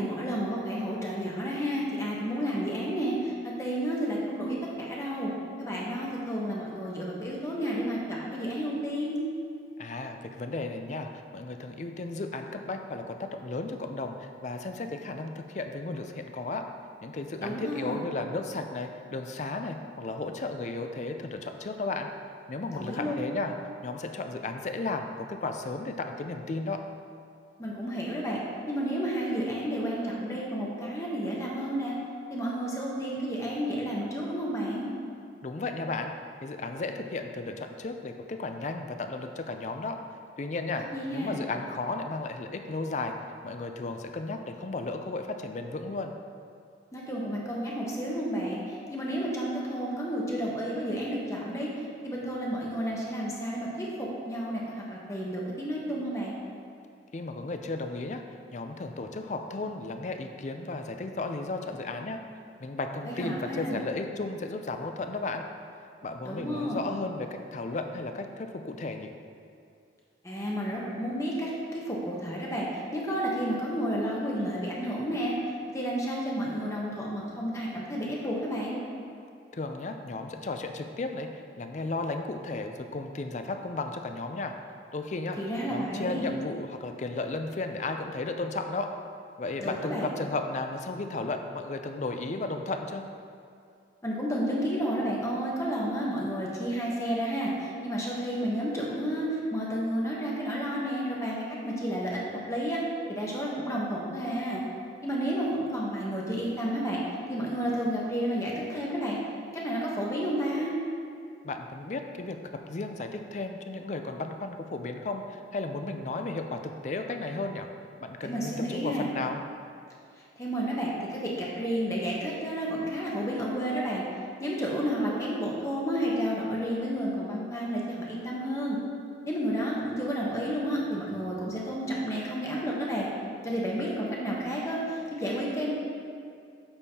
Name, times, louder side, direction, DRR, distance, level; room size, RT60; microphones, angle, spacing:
voice 1, 0.0-5.3 5.6-9.2 17.4-18.0 22.7-23.1 27.6-28.4 28.7-31.9 32.3-34.9 40.9-41.4 46.9-51.7 52.0-56.3 63.1-63.8 66.2-66.8 70.2-75.3 75.7-78.8 85.4-86.3 89.6-90.0 94.0-102.2 102.5-102.8 103.1-104.6 105.0-107.0 107.3-109.2 109.5-110.7 118.2-119.1 120.4-124.0 124.4-128.8 129.3-133.1 133.4-135.7, equal, 15° left, -4 dB, 1.0 m, -31 dB
voice 2, 9.8-16.7 17.0-22.1 22.5-23.5 23.8-26.8 35.4-36.1 36.4-40.0 40.4-40.9 41.1-43.1 43.4-46.1 57.1-58.2 58.5-62.2 62.6-65.5 66.0-69.1 79.5-81.3 81.6-84.5 84.9-85.4 85.7-88.9 89.4-93.0 111.4-117.7 118.0-119.4, left 3 dB, 40° left, 6 dB, 0.4 m, -34 dB
8.7 x 6.4 x 2.9 m, 2.3 s
head